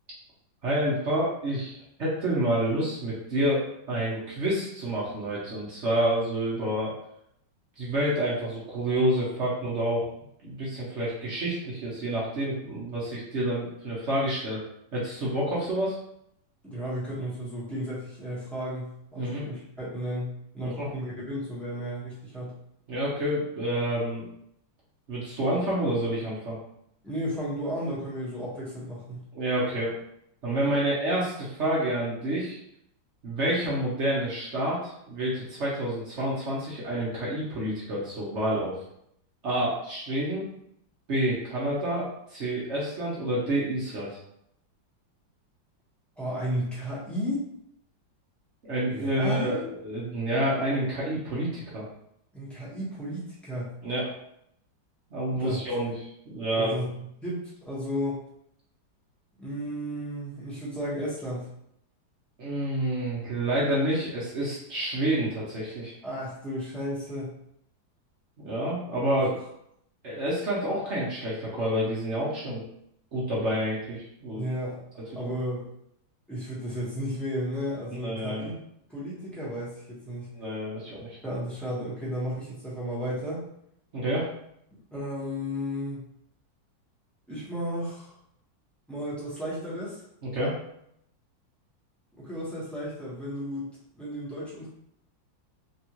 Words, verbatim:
Hi Enfer, ich hätte mal Lust mit dir ein Quiz zu machen heute, und zwar so über die Welt, einfach so kuriose Fakten oder auch ein bisschen vielleicht Geschichtliches, je nachdem, was ich dir dann für eine Frage stelle. Hättest du Bock auf sowas? Ja, wir könnten uns ja so gegenseitig äh, Fragen, Mhm. Antwortmöglichkeiten nennen und dann Mhm. gucken, wer gewinnt, so wer mehr richtig hat. Ja, okay. Ähm, würdest du anfangen oder soll ich anfangen? Nee, fang du an, dann können wir so abwechselnd machen. Ja, okay. Dann wäre meine erste Frage an dich: Welcher moderne Staat wählte zweitausendzweiundzwanzig einen K I-Politiker zur Wahl auf? A. Schweden, B. Kanada, C. Estland oder D. Island? Oh, einen K I? Ein, äh, Wahl? äh, ja, einen K I-Politiker. Ein K I-Politiker? Ja, aber wusste Was, ich auch nicht. was Ja, es gibt? Also, mh, ich würde sagen Estland. mh, leider nicht. Es ist Schweden tatsächlich. Ach du Scheiße. Ja, aber Estland auch kein schlechter Call, weil die sind ja auch schon gut dabei eigentlich. So, Ja, tatsächlich. aber ich würde das jetzt nicht wählen, ne? Also Naja, K I-Politiker weiß ich jetzt nicht. naja, weiß ich auch nicht. Schade, schade. Okay, dann mache ich jetzt einfach mal weiter. Okay. Ähm, Ich mach mal etwas Leichteres. Okay. Okay, was heißt leichter? Wenn du, wenn du im Deutschunterricht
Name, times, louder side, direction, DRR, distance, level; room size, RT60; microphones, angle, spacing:
voice 1, 0.6-1.7 2.0-6.9 7.8-10.1 10.4-14.6 14.9-16.0 19.2-19.4 20.6-20.9 22.9-24.2 25.1-26.6 29.3-29.9 30.4-32.6 33.2-38.8 39.4-40.5 41.1-44.2 48.6-51.8 53.8-54.1 55.1-56.8 62.4-65.9 68.4-69.3 70.0-72.6 73.1-74.4 78.0-78.5 80.3-81.2 83.9-84.3 90.2-90.5, right 1 dB, 60° right, -6 dB, 0.8 m, -28 dB
voice 2, 16.6-22.5 27.0-29.2 46.2-47.4 48.9-49.7 52.3-53.7 55.3-55.6 56.5-58.2 59.4-61.5 66.0-67.3 69.2-69.3 74.3-74.8 75.1-75.7 76.3-78.5 78.9-80.3 81.2-83.4 84.9-86.1 87.3-88.2 88.9-90.0 92.2-93.7 93.9-94.7, equal, ahead, -9 dB, 0.5 m, -33 dB
3.4 x 2.3 x 2.9 m, 0.74 s
omnidirectional pair, 2.1 m